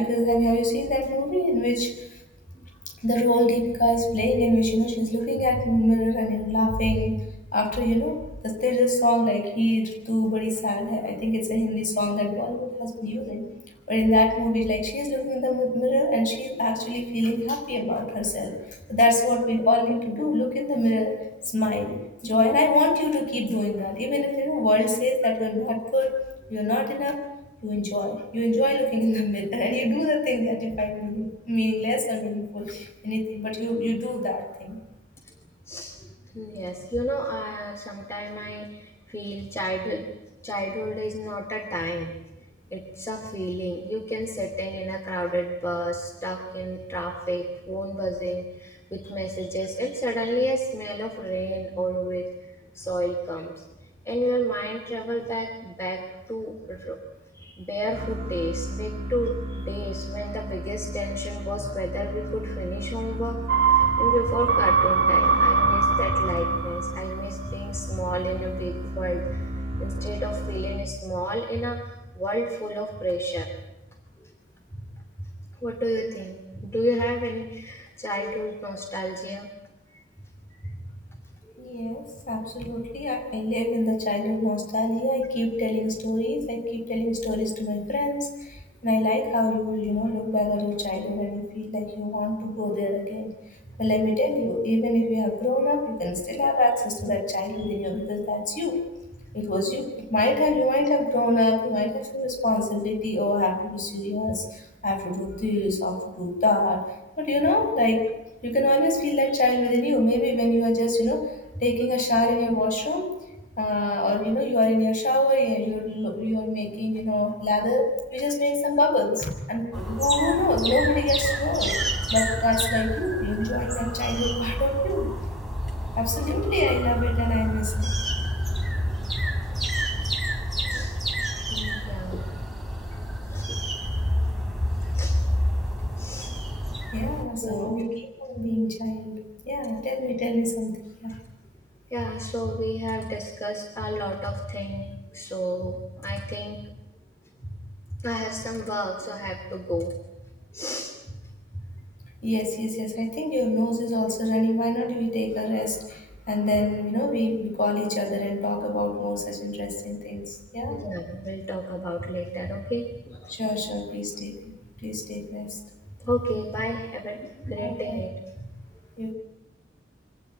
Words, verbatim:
Because have have you seen that movie in which the role Deepika is playing, in which you know she's looking at the mirror and you know, laughing after you know there's there's a song like "Heer Tu Badi Sad Hai." I think it's a Hindi song that Bollywood has been using. But in that movie, like she's looking in the mi- mirror and she's actually feeling happy about herself. So that's what we all need to do. Look in the mirror, smile, joy, and I want you to keep doing that. Even if you know world says that you're not good, you're not enough, you enjoy. You enjoy looking in the mirror and you do the thing that you find meaning- meaningless or meaningful, anything, but you, you do that thing. Yes, you know, uh, sometimes I feel childhood, childhood is not a time, it's a feeling. You can sitting in a crowded bus, stuck in traffic, phone buzzing with messages, and suddenly a smell of rain or wet soil comes, and your mind travel back back to r- barefoot days, back to days when the biggest tension was whether we could finish homework and before cartoon time. I miss that lightness. I miss being small in a big world instead of feeling small in a world full of pressure. What do you think? Do you have any childhood nostalgia? Yes, absolutely. I, I live in the childhood nostalgia. I keep telling stories. I keep telling stories to my friends. And I like how you, you know, look back at your childhood and you feel like you want to go there again. But let me tell you, even if you have grown up, you can still have access to that childhood in you because that's you. It was you. It might have you might have grown up, you might have some responsibility, oh I have to be serious, I have to do this, I have to do that. But you know, like you can always feel that child within you. Maybe when you are just, you know, taking a shower in your washroom, uh, or you know, you are in your shower and you're lo- you're making, you know, lather, you just make some bubbles. And who, who knows? Nobody gets to know it. But that's like you, you enjoying that childhood part of you. Absolutely, I love it and I miss it. Yeah, so you So, keep on being child. Yeah, tell me, tell me something. Yeah. yeah, so we have discussed a lot of things. So, I think I have some work, so I have to go. Yes, yes, yes. I think your nose is also running. Why not we take a rest and then you know we, we call each other and talk about more such interesting things. Yeah. Yeah, we'll talk about later, okay? Sure, sure. Please take please take rest. Okay, bye. Have a Bye great day bye. ahead. You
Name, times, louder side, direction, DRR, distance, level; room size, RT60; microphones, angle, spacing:
voice 1, 0.0-2.0 3.0-7.2 7.5-13.5 13.9-21.2 21.5-22.0 22.2-26.1 26.5-27.2 27.6-34.8 81.6-93.3 93.8-98.8 99.3-106.8 107.2-108.1 108.4-111.3 111.6-113.1 113.6-121.8 122.1-125.1 125.9-127.9 136.9-137.9 138.2-141.2 152.2-160.8 163.3-164.4 164.8-165.6 167.6-168.0 169.0-169.1, left 1 dB, 45° left, 5 dB, 6.0 m, -25 dB
voice 2, 35.7-36.0 36.3-40.1 40.4-42.1 42.7-52.2 52.7-53.7 54.0-56.0 56.3-57.0 57.3-59.4 59.7-63.4 63.7-69.5 69.8-73.5 74.7-74.8 75.6-79.5 79.9-80.0 80.6-80.8 81.6-81.7 93.7-93.8 118.2-118.3 125.6-125.8 130.7-131.0 131.5-132.3 132.9-133.0 133.3-134.0 134.7-135.3 136.0-136.7 137.4-137.8 141.9-146.7 147.4-147.6 148.0-150.0 150.5-150.9 151.5-151.6 160.7-163.3 166.0-168.1 168.4-168.5, equal, 15° left, 4 dB, 2.7 m, -31 dB
sound 1, 57.9-71.3, equal, 35° right, 2.3 m, -34 dB
sound 2, 63.5-67.2 67.5-67.6, right 5 dB, 80° right, 1.2 m, -22 dB
sound 3, 119.7-137.2, equal, ahead, 4.1 m, -28 dB
26.0 x 18.0 x 9.3 m, 0.97 s
head